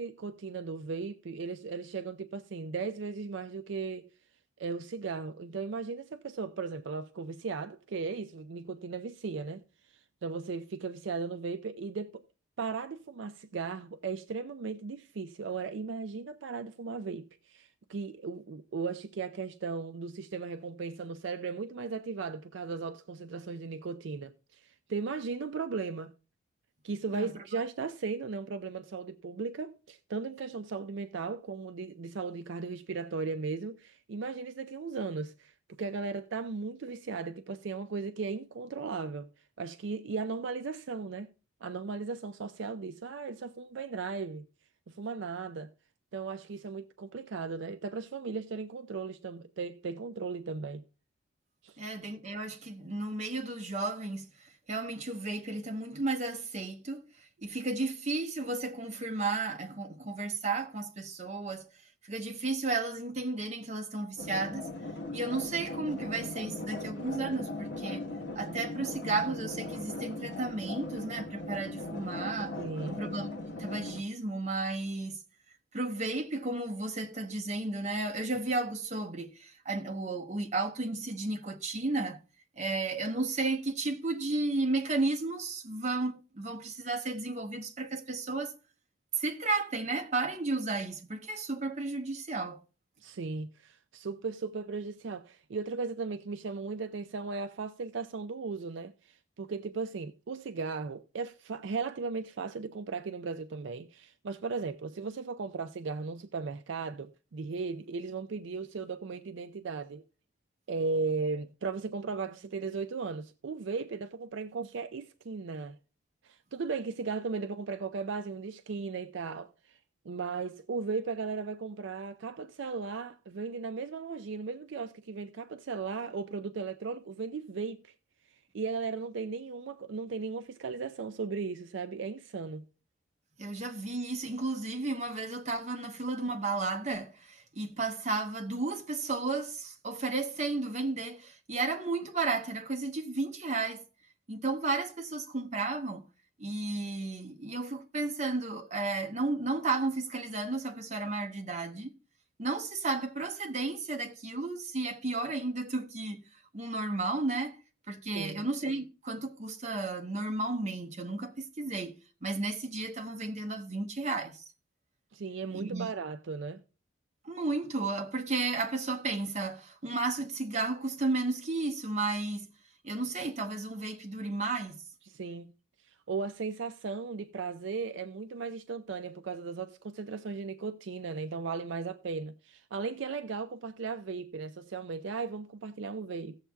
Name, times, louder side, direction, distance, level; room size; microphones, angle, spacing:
voice 1, 0.0-4.1 4.6-9.6 10.2-12.2 12.6-26.1 26.8-39.3 39.6-41.3 41.6-44.5 44.9-45.7 46.1-50.8 51.6-51.8 72.6-73.0 93.0-110.0 110.7-115.8 116.2-119.8 120.1-127.9 128.5-132.7 158.1-158.4 165.1-166.6 175.1-175.5 175.9-186.4, right 4 dB, 65° right, 0.4 m, -36 dB
voice 2, 51.8-61.7 62.0-64.7 65.1-68.0 68.3-72.5 72.9-75.2 75.7-82.2 82.6-88.6 89.1-92.6 133.4-143.8 144.3-146.0 146.4-151.9 152.4-156.2 156.5-157.6 157.9-164.5 165.5-165.9 167.2-172.5 172.8-174.8, right 3 dB, 35° right, 0.9 m, -33 dB
sound 1, 64.2-74.0, left 2 dB, 55° left, 1.3 m, -39 dB
17.0 x 7.2 x 2.3 m
head